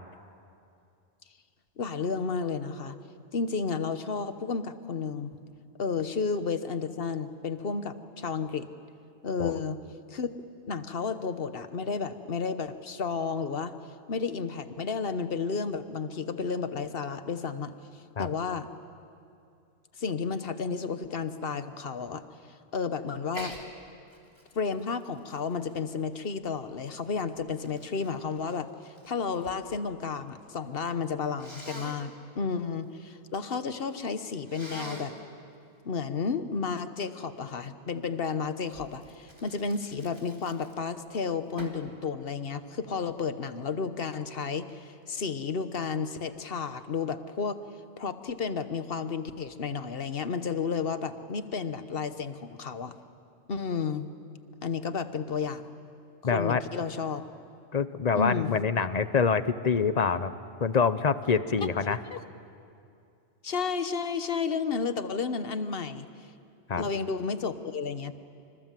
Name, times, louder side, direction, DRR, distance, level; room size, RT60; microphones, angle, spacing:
voice 1, 1.8-3.0 3.3-5.3 5.8-8.7 9.2-9.8 10.1-10.3 10.7-13.7 14.1-17.7 18.2-18.7 20.0-22.2 22.7-23.5 24.5-35.1 35.8-44.8 45.1-47.6 48.0-52.9 53.5-54.1 54.6-55.6 56.2-57.2 58.1-58.6 62.1-62.2 63.4-66.1 66.8-68.1, left 5 dB, 55° left, 11 dB, 1.3 m, -32 dB
Sneeze, 23.3-23.6 24.1-26.5 27.2-29.6 29.9-30.5 31.4-32.0 34.5-35.2 38.7-41.0 41.6-41.9, equal, 25° right, 2.9 m, -45 dB
voice 2, 56.2-56.6 57.7-60.3 60.6-62.0 66.7-66.9, left 5 dB, 40° left, 13 dB, 0.9 m, -26 dB
27.0 x 27.0 x 7.6 m, 2.5 s
omnidirectional pair, 1.2 m